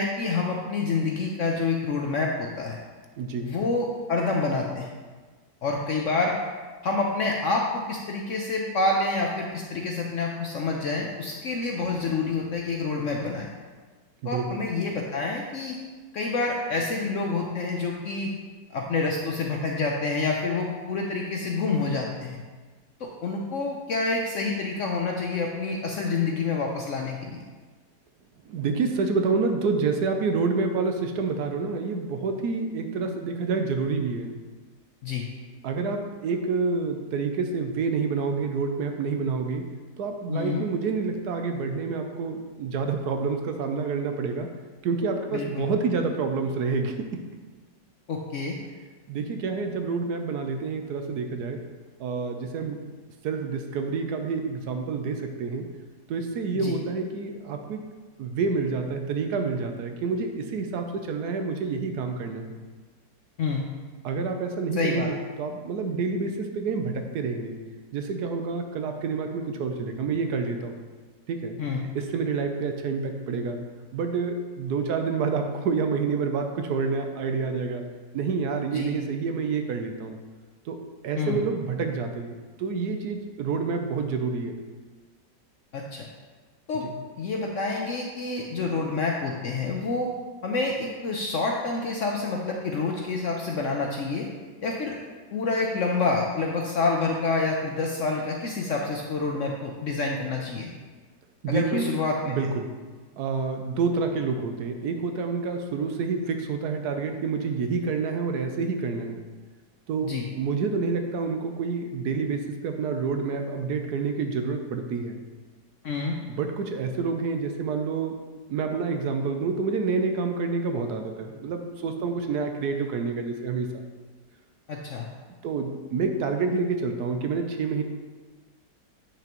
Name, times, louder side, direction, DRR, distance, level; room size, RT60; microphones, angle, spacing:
voice 1, 0.0-2.8 3.4-4.9 5.6-6.3 6.8-13.5 14.2-15.8 16.1-18.3 18.7-22.4 23.0-27.4 35.0-35.2 40.3-40.6 45.3-45.7 48.1-48.6 56.5-56.8 63.4-63.6 64.7-65.1 71.6-71.8 78.7-79.0 81.2-81.4 85.7-86.1 86.7-86.9 87.2-90.1 90.4-94.3 94.6-95.0 95.3-100.7 101.5-102.3 110.0-110.3 115.8-116.2 124.7-125.1, left 3 dB, 65° left, 0 dB, 0.8 m, -28 dB
voice 2, 3.2-3.5 14.2-14.6 28.4-34.3 35.6-39.7 40.0-44.5 44.8-47.1 49.1-51.6 52.0-52.8 53.2-55.7 56.1-57.8 58.2-62.5 64.0-67.6 67.9-70.7 71.3-71.6 71.9-73.6 73.9-77.8 78.1-80.2 80.6-80.8 81.0-84.5 86.8-87.0 101.4-101.9 102.2-102.7 103.2-109.2 109.9-115.2 116.3-118.2 118.5-123.8 125.4-127.8, right 4 dB, 70° right, 5 dB, 1.1 m, -28 dB
8.2 x 6.1 x 3.0 m, 1.4 s
omnidirectional pair, 1.9 m